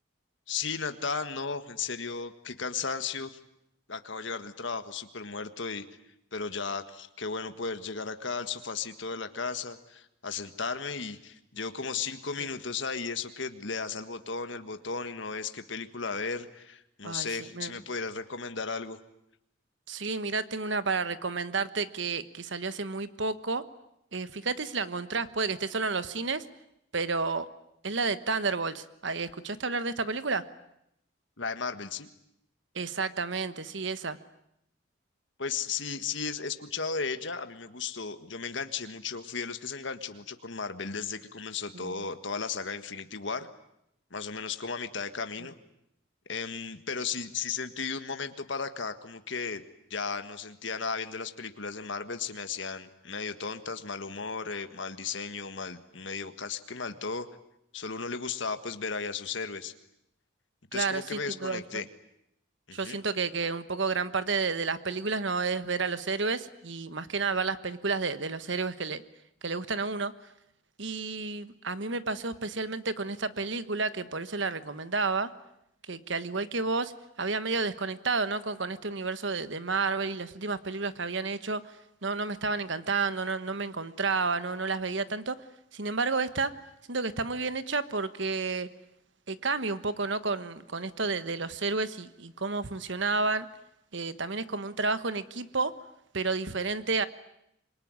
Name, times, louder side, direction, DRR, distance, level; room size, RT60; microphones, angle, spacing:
voice 1, 0.5-3.4 3.9-5.8 6.3-19.0 31.4-32.1 35.4-43.5 44.1-45.6 46.3-49.6 49.9-57.3 57.7-59.7 60.7-61.9 62.7-63.0, left 5 dB, 65° left, 9 dB, 1.6 m, -35 dB
voice 2, 19.9-23.6 24.1-26.4 26.9-27.5 27.8-30.4 32.7-34.2 41.7-41.9 60.7-61.8 62.7-69.0 69.4-70.1 70.8-75.3 75.9-76.9 77.2-81.6 82.0-85.4 85.7-86.5 86.9-88.7 89.3-93.5 93.9-95.7 96.1-97.1, right 4 dB, 65° right, 13 dB, 1.3 m, -31 dB
26.5 x 22.5 x 9.7 m, 0.80 s
head